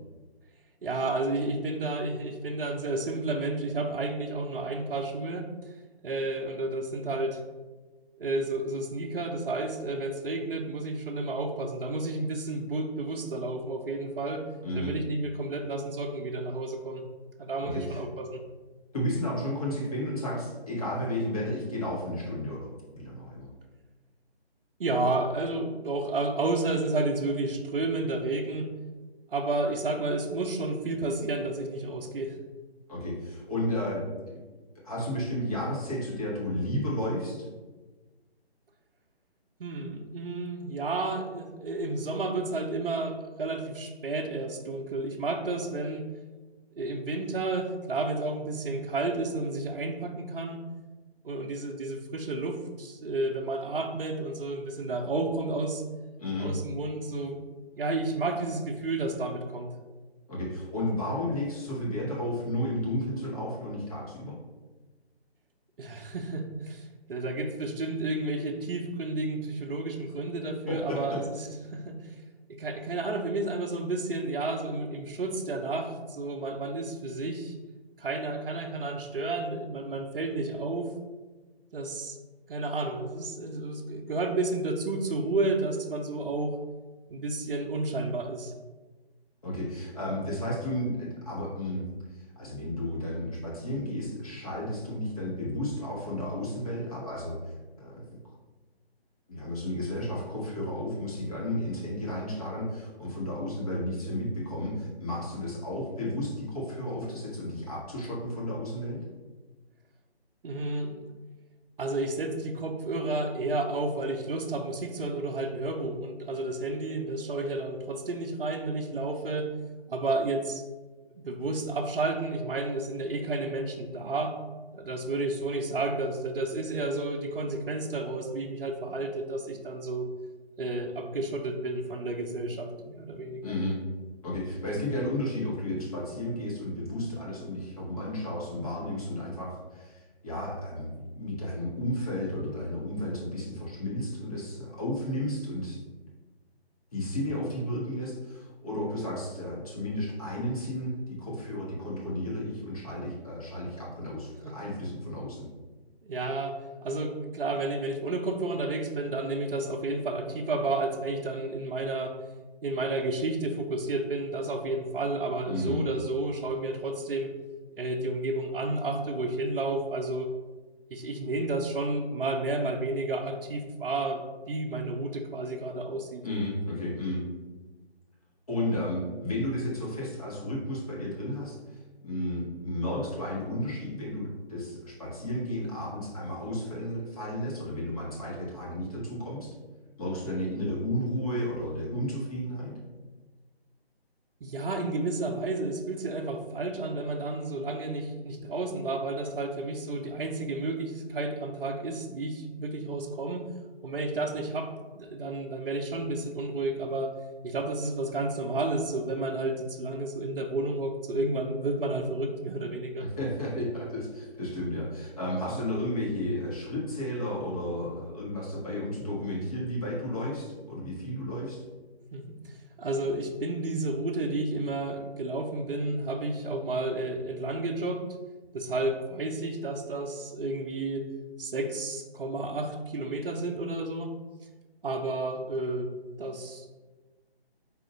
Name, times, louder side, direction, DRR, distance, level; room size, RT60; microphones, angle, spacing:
voice 1, 0.8-5.5 6.0-7.4 8.2-14.5 14.7-17.0 17.4-18.4 24.8-28.7 29.3-32.3 39.6-46.0 46.8-50.6 51.2-55.8 56.4-57.4 57.8-59.7 65.8-72.1 72.5-77.5 78.0-80.9 81.7-82.2 82.5-86.6 87.1-88.5 110.4-111.0 111.8-119.5 119.9-120.6 121.2-124.3 124.7-130.1 130.6-133.5 154.4-154.5 156.0-162.2 162.6-167.3 167.8-170.3 170.9-176.2 194.4-203.4 203.8-207.1 207.4-213.1 222.1-228.0 228.5-231.1 231.4-234.1 234.8-235.9 236.2-236.7, right 2 dB, 60° right, 4 dB, 0.6 m, -31 dB
voice 2, 18.9-23.5 32.9-34.0 34.8-37.5 56.2-56.5 60.3-64.4 70.7-71.2 89.4-91.8 92.4-97.4 97.8-98.2 99.3-109.0 133.4-133.8 134.2-145.8 146.9-155.5 165.5-165.8 176.2-177.2 178.5-181.8 182.0-189.5 190.0-192.8 213.0-221.6, left 1 dB, 35° left, -4 dB, 1.0 m, -32 dB
4.1 x 2.4 x 3.9 m, 1.2 s
figure-of-eight pair, 155°, 32 cm